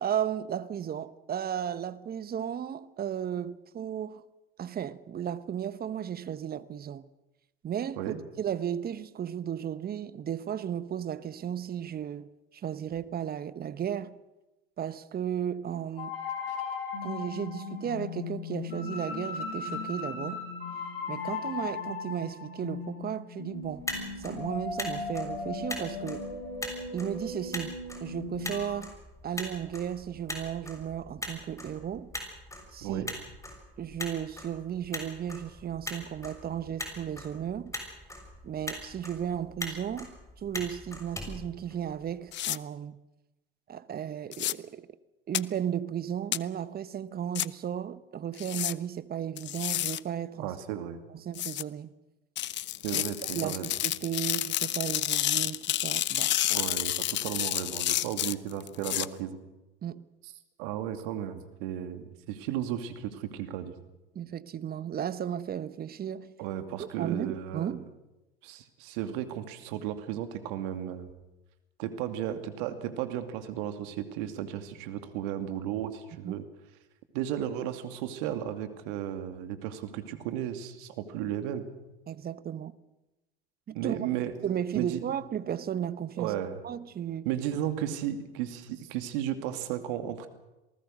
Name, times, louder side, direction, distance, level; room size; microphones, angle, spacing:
voice 1, 0.0-4.2 4.6-7.0 7.6-12.3 12.6-14.1 14.8-16.2 17.0-20.4 21.1-23.8 24.2-26.2 26.9-28.9 29.2-32.1 32.7-33.1 33.8-37.7 38.4-40.1 40.4-43.0 43.7-44.9 45.3-50.5 51.1-51.9 52.9-56.3 59.8-60.0 64.1-66.3 66.8-67.9 76.2-76.3 82.1-82.7 83.7-84.0 84.4-86.4 86.6-87.3, right 9 dB, 30° right, 1.2 m, -34 dB
sound 1, 16.0-28.7, left 4 dB, 75° left, 4.6 m, -37 dB
Motor vehicle (road), 23.6-42.2, left 1 dB, 10° left, 6.7 m, -42 dB
voice 2, 32.8-33.1 50.4-51.0 52.8-53.7 56.5-59.4 60.6-63.7 66.4-67.7 68.4-71.1 71.8-76.4 77.1-81.6 83.7-84.3 84.7-85.0 86.2-86.6 87.2-90.3, right 11 dB, 65° right, 2.6 m, -34 dB
sound 2, 42.3-42.6 44.3-44.5 45.3-45.4 46.3-46.4 47.3-47.5 48.4-48.7 49.4-50.0 51.3-51.6 52.4-59.1, left 14 dB, 40° left, 0.8 m, -30 dB
27.5 x 19.5 x 6.5 m
hypercardioid pair, 75°, 29 cm